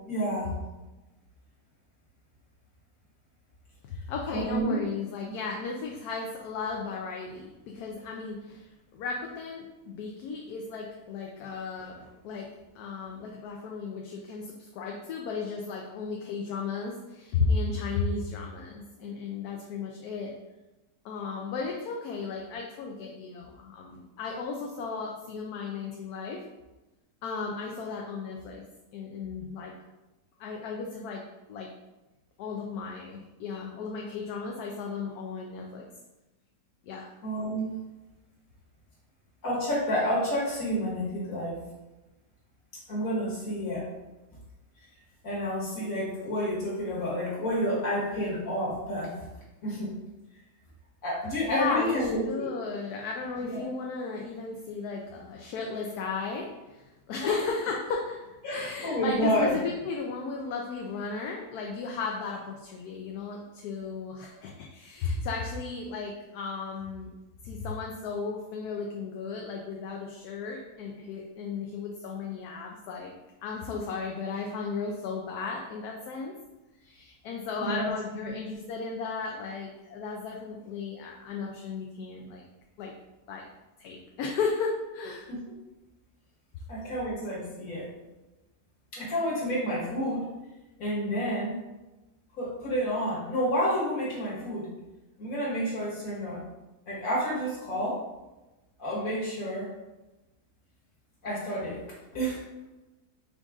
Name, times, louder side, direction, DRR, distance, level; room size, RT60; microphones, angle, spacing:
voice 1, 0.1-0.5 4.3-4.8 37.2-37.7 39.4-41.6 42.9-43.9 45.2-49.1 49.6-49.9 51.0-52.5 53.5-53.6 57.2-57.4 58.4-59.5 77.6-78.3 85.3-85.4 86.7-87.9 88.9-90.3 90.8-91.6 92.4-94.7 95.2-96.4 96.9-98.0 98.8-99.7 101.2-101.8 102.1-102.4, equal, 55° left, -6 dB, 1.9 m, -30 dB
voice 2, 4.1-8.7 8.9-12.5 12.7-20.3 21.0-26.4 27.2-28.6 28.9-29.7 30.4-31.2 31.5-31.7 32.4-35.9 36.8-37.1 51.5-58.2 58.5-67.1 67.4-73.1 73.4-76.3 76.8-82.4 82.8-82.9 83.3-83.5 83.8-85.3, left 4 dB, 75° left, 0 dB, 1.0 m, -35 dB
5.2 x 2.5 x 3.5 m, 1.1 s
omnidirectional pair, 1.8 m